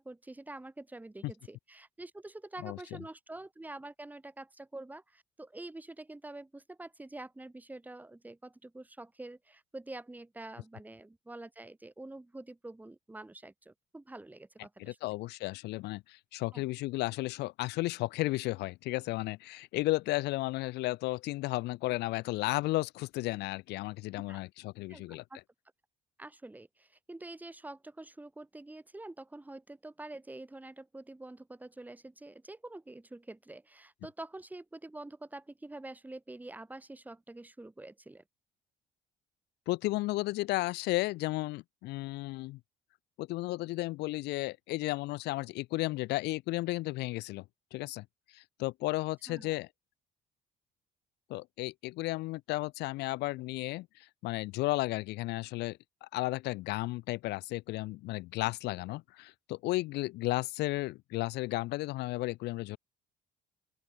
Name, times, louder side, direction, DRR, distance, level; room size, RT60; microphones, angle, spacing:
voice 1, 0.0-15.1 16.5-16.6 24.3-24.4 24.9-25.4 26.2-38.2 49.3-49.5, right 2 dB, 10° right, 2.0 m, -47 dB
voice 2, 14.8-25.2 39.7-42.6 43.2-47.4 47.7-48.1 48.3-49.7 51.3-62.8, left 20 dB, 85° left, 0.8 m, -34 dB
open air
cardioid pair, 110°, 17 cm